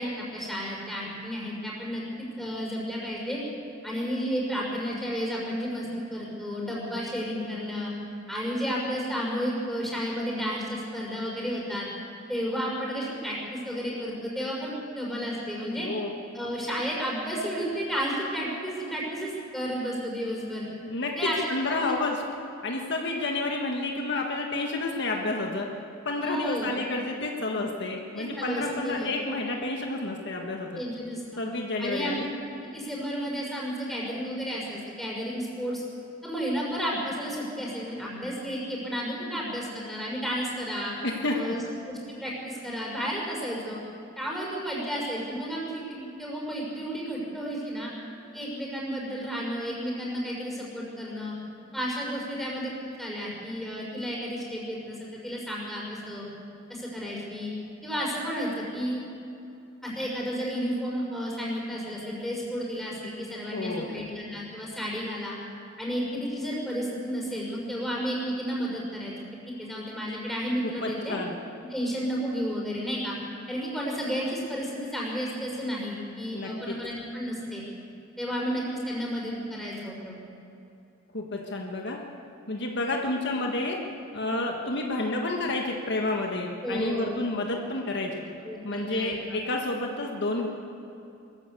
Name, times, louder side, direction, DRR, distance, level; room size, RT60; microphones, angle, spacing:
voice 1, 0.0-2.0 2.4-3.4 3.8-7.9 8.3-11.9 12.3-15.9 16.3-20.7 21.2-21.8 26.2-26.7 28.2-29.1 30.8-31.2 31.8-32.4 32.7-35.8 36.2-40.9 41.4-43.8 44.2-47.9 48.3-51.4 51.7-52.7 53.0-56.3 56.7-57.5 57.8-59.0 59.8-65.4 65.8-69.1 69.6-71.2 71.7-73.1 73.5-77.6 78.2-80.2 86.6-87.2 88.4-89.2, equal, ahead, -4 dB, 5.5 m, -32 dB
voice 2, 15.8-16.1 20.8-22.2 22.6-25.7 26.0-30.8 31.4-32.3 41.0-41.6 41.8-42.0 63.5-64.0 70.8-71.4 76.3-76.8 81.1-82.0 82.5-83.8 84.1-88.2 88.6-90.5, left 2 dB, 60° left, 1 dB, 1.6 m, -30 dB
22.0 x 14.5 x 8.3 m, 2.7 s
head